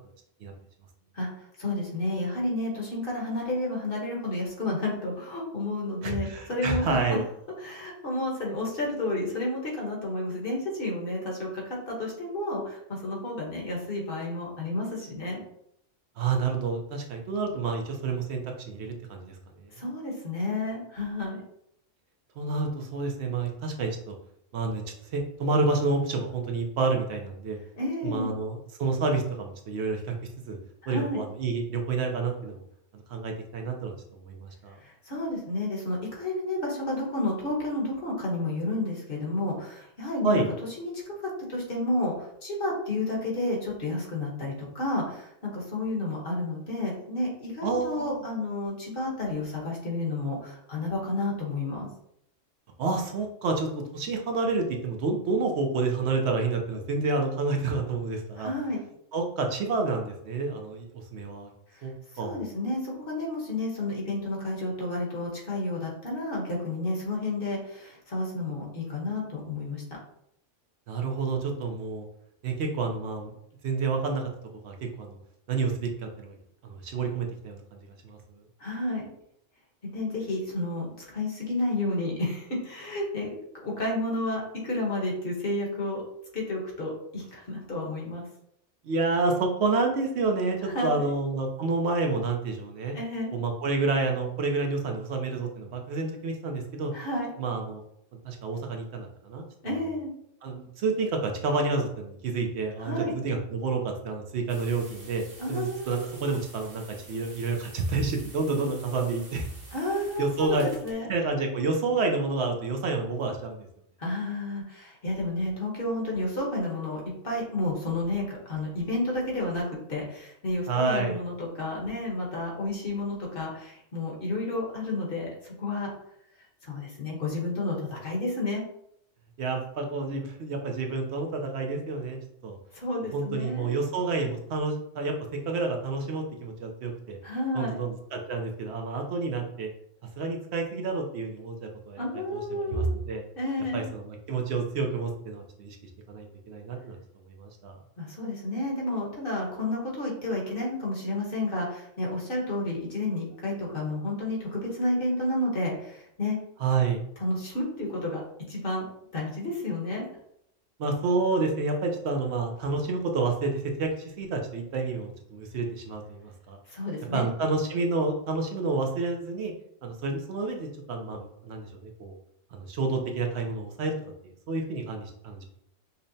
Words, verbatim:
あ、そうですね。やはりね、都心から離れれば離れるほど安くはなると思うので、それもはい。もうまさにおっしゃる通り、それも手かなと思います。電車賃をね、多少かかったとしても、ま、その方がね、安い場合もありますしね。ああ、なるほど。確かに。となると、まあ、一応それも選択肢に入れるって感じですかね。そうですね、はい。となるとそうですね、まあ、確かにちょっと、まあね、ちょっとせ泊まる場所のオプションがほんとにいっぱいあるみたいなんで、えちょっと、まあ、あえ。の、そのサービスとかもちょっと色々比較しつつ、どれがこう、はい。あの、いい旅行になるかなっていうのを、あの、考えていきたいなっていうのはちょっと思いました。そうですね。で、その行かれるね、場所がどこの東京のどこのかにもよるんですけども、やはりね、はい。なんか都心に近かったとしても、千葉っていうだけでちょっと安くなったりとか、なんかそういうのもあるので、ね、意あ外とあ。あの、千葉あたりを探してみるのも穴場かなと思います。ああ、そっか、ちょっと都心離れるって言っても、どどの方向で離れたらいいんだっていうのは全然、あの、考えてなかったものですから、はい。そっか、千葉なんですね、あの、いお勧めは。そっか。そうですね。そこがね、もしね、そのイベントの会場と割と近いようだったら、逆にね、その辺で探すのもいいかなと思いました。なるほど、ちょっともう、ね、結構あの、まあ、全然分かんなかったところが結構あの、何をすべきかっていうのが、あの、絞り込めてきたような感じがします。はい。でね、ぜひその使いすぎないようにね、お買い物はいくらまでっていう制約をつけておくといいかなとは思います。いや、そこなんですよね。ちょっとあはい。の、ま、この前も何て言うんでしょうね、ええ。こう、ま、これぐらいあの、これぐらいの予算で収めるぞっていうのを漠然と決めてたんですけど、ちょはい。っと、まあ、あの、ま、確か大阪に行ったんだったかな。ちょっとあの、ええ。あの、通天閣が近場にあるぞっていうのに気づいて、あの、じゃあはい。通天閣登ろうかっつって、あの、追加の料金で、あで、ずっとなんかそこでもちょっとあの、なんかちょっといろ色々買っちゃったりして、どんどんどんどんかさんでいって、あ、あ予あ、そうなん想外みですね。たいな感じで、こう予想外のものがあると予算よりオーバーしちゃうんですよね。ああ、いやでもね、東京はほんとに予想外のものをいっぱい、もうそのね、かあの、イベントだけではなくって、ね、予想外はい。のものとかね、また美味しいものとか、もう色々あるので、そこは、そうですね、ご自分との戦いですね。やっぱこう自分やっぱ自分との戦いですよね、ちょっと。もうほそうですんとにもうね。予想外もたのあ、やっぱせっかくだから楽しもうって気持ちが強くて、どんどんはい。どんどん使っちゃうんですけど、あ、ま、後になって、さすがに使いすぎだろっていう風に思っちゃうことはやああ、っぱりどうしてもありますので、えやっぱりえ。その、ま、気持ちを強く持つっていうのはちょっと意識していかないといけないなっていうのはちょっと思いました。ま、そうですね。でも、ただ、こんなことを言ってはいけないのかもしれませんが、ね、おっしゃる通りいちねんにいっかいとかもうほんとに特別なイベントなので、ね、はい。楽しむっていうことが一番大事ですよね。ま、そうですね、やっぱりちょっとあの、まあ、楽しむことを忘れて節約しすぎたらちょっといった意味もちょっと薄れてしまうと言いますか、やっぱあそうですね。の楽しみの楽しむのを忘れずに、あの、それでその上でちょっとあの、まあ、なんでしょうね、こう、あの、衝動的な買い物を抑えるとかっていう、そういう風に管理しあの、じ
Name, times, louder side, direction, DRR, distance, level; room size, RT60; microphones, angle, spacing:
voice 1, 1.6-7.0 7.6-15.4 19.7-21.4 27.8-28.3 30.8-31.2 34.8-40.4 40.8-51.9 58.4-58.8 61.7-61.9 62.2-69.8 78.6-79.1 79.9-83.3 83.6-86.0 86.3-88.2 90.6-91.1 92.9-93.3 96.9-97.4 99.6-100.1 102.8-103.1 105.4-106.2 109.7-111.1 114.0-119.6 119.9-125.9 126.6-128.6 132.7-133.7 137.2-137.8 142.0-142.9 143.3-143.9 148.0-156.4 157.2-158.2 158.5-158.8 159.1-160.1 166.7-167.3, left 2 dB, 50° left, -3 dB, 1.2 m, -31 dB
voice 2, 6.0-7.2 16.2-19.7 22.4-24.2 24.5-24.8 25.1-27.6 28.0-30.1 30.5-30.6 30.9-32.6 32.9-34.8 40.2-40.5 47.6-48.2 52.8-58.5 59.1-61.5 61.8-61.9 62.2-62.4 70.9-72.0 72.4-73.3 73.6-74.3 74.6-75.2 75.5-76.3 76.6-77.8 78.0-78.2 88.8-93.0 93.3-96.9 97.4-97.8 98.2-99.8 100.4-105.2 105.5-109.5 110.2-110.7 111.1-113.7 120.7-121.2 129.4-132.2 132.4-132.6 133.1-135.2 135.5-137.2 137.5-139.7 140.2-142.0 142.3-143.2 143.7-145.8 146.1-147.0 147.3-147.8 156.6-157.0 160.8-163.9 164.2-166.6 167.1-169.5 169.8-172.1 172.5-174.0 174.5-175.4, right 3 dB, 65° right, 3 dB, 0.8 m, -29 dB
sound 1, 104.5-110.9, right 2 dB, 35° right, 0.8 m, -48 dB
5.4 x 2.0 x 2.6 m, 0.73 s
omnidirectional pair, 1.3 m